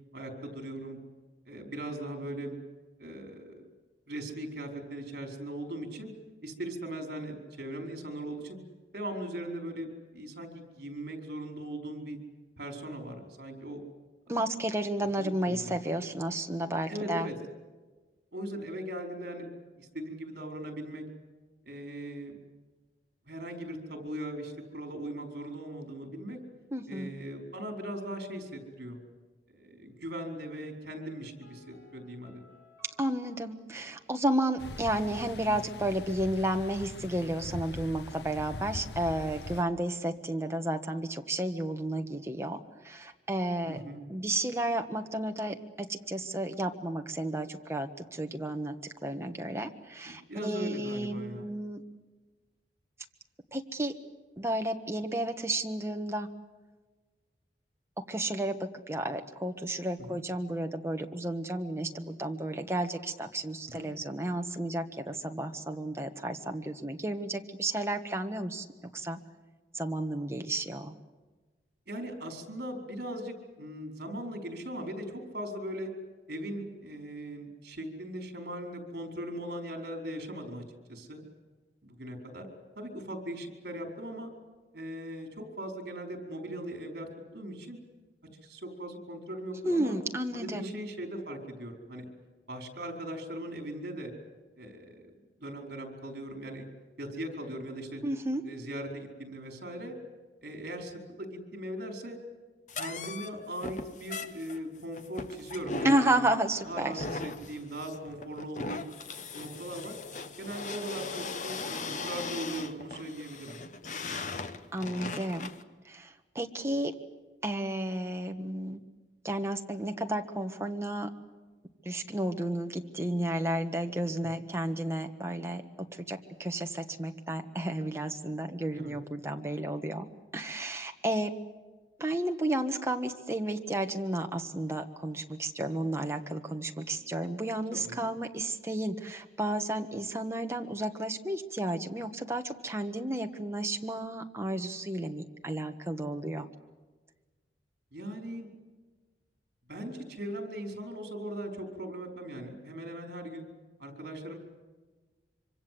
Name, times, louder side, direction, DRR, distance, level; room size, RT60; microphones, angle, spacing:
voice 1, 0.1-1.0 1.4-2.6 3.0-3.7 4.1-6.1 6.4-8.6 8.9-12.2 12.6-13.8 14.3-14.4 15.2-15.7 16.9-17.4 18.3-21.0 21.6-22.4 23.3-26.4 26.9-29.0 29.5-32.5 43.6-44.1 50.0-51.5 60.0-60.2 63.7-63.9 71.9-75.9 76.3-80.6 80.9-81.2 81.8-82.5 82.8-84.3 84.7-87.1 87.3-87.8 88.4-90.0 90.3-92.1 92.5-94.1 94.6-95.1 95.4-96.7 97.0-98.0 98.4-99.9 100.4-102.2 102.8-106.2 106.6-108.8 109.3-110.0 110.4-113.6 124.4-124.5 128.7-128.9 137.7-138.0 147.9-148.5 149.7-153.5 153.8-154.4, right 1 dB, 60° right, 3 dB, 4.9 m, -39 dB
voice 2, 14.3-17.3 26.7-27.1 33.0-43.8 44.1-48.7 49.0-51.8 53.5-54.0 54.4-56.3 58.1-68.6 68.9-69.2 69.7-70.9 89.6-90.7 98.0-98.4 105.8-107.0 114.7-115.5 115.8-117.0 117.4-118.8 119.2-121.1 121.8-130.1 130.3-131.4 132.0-146.5, right 1 dB, 15° right, 4 dB, 1.3 m, -32 dB
Piano, 30.9-34.7 34.9-35.0, left 3 dB, 85° left, 6.1 m, -60 dB
sound 1, 34.6-39.6, left 2 dB, 65° left, 0.8 m, -42 dB
sound 2, 102.7-115.6, left 3 dB, 45° left, 1.1 m, -39 dB
25.0 x 25.0 x 7.8 m, 1.3 s
head